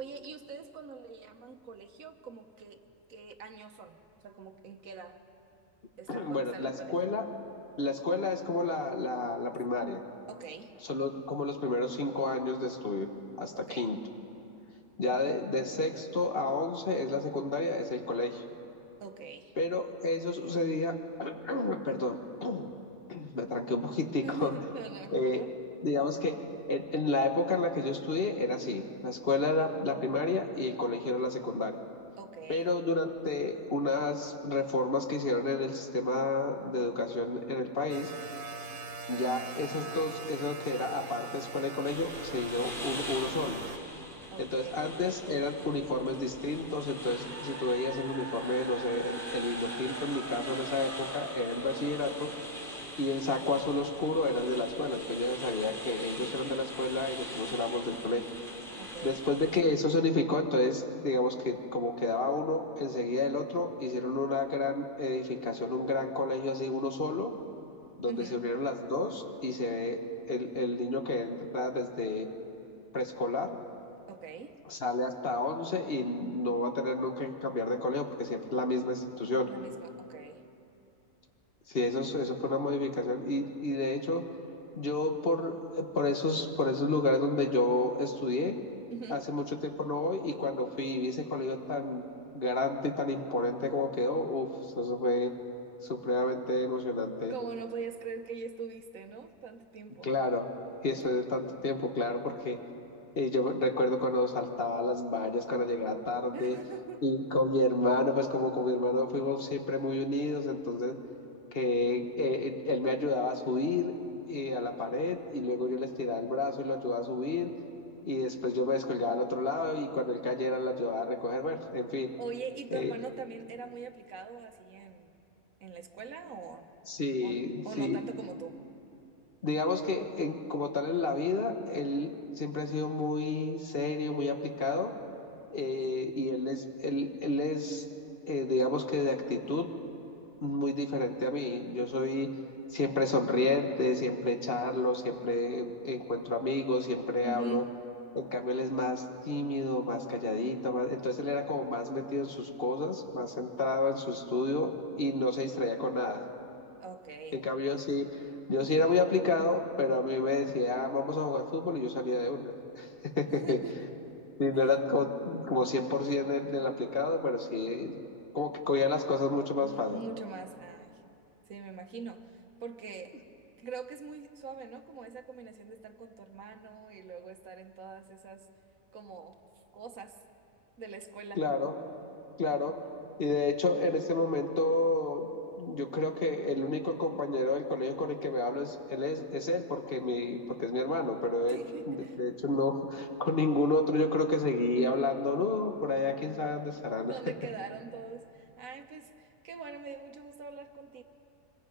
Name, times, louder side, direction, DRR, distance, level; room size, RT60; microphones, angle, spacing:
voice 1, 0.0-2.8 3.1-4.0 4.2-5.2 6.0-7.1 10.3-10.8 13.5-13.9 19.0-19.5 24.2-25.5 32.2-32.7 44.3-44.9 58.8-59.2 68.1-68.4 74.1-74.6 79.4-80.4 88.9-89.2 97.3-100.1 106.3-107.0 122.2-125.1 125.6-126.7 127.2-128.6 135.4-135.9 147.2-147.7 156.8-157.4 163.3-163.8 164.6-164.7 169.6-171.0 171.5-173.2 173.6-178.5 178.9-179.4 179.7-180.1 180.8-181.4 191.5-192.6 193.8-193.9 196.6-201.0, right 5 dB, 90° right, 8 dB, 1.4 m, -43 dB
voice 2, 6.1-7.2 7.8-10.0 10.8-13.1 13.4-14.0 15.0-18.4 19.6-22.7 23.1-24.6 25.1-25.4 25.8-26.4 26.7-31.8 32.5-38.1 39.1-43.6 44.4-52.3 53.0-58.3 59.0-67.3 68.0-70.0 70.3-72.3 72.9-73.6 74.7-79.5 81.7-84.2 84.8-88.6 89.1-92.0 92.3-95.3 95.8-97.3 100.0-100.5 100.8-102.6 103.2-106.6 107.0-110.9 111.5-113.9 114.3-117.5 118.0-122.1 122.7-122.9 126.9-128.0 129.4-134.9 135.5-137.8 138.3-139.7 140.4-142.3 142.7-147.6 148.1-156.3 157.3-158.2 158.5-163.6 164.4-168.0 168.3-170.0 181.3-181.7 182.4-182.8 183.2-191.6 191.9-197.2, left 2 dB, 45° left, 5 dB, 1.4 m, -30 dB
sound 1, 37.9-43.8, right 3 dB, 45° right, 0.9 m, -42 dB
sound 2, 41.8-59.6, equal, ahead, 2.5 m, -43 dB
sound 3, 47.1-53.2, right 2 dB, 20° right, 0.5 m, -43 dB
25.0 x 22.0 x 5.3 m, 2.8 s
omnidirectional pair, 1.4 m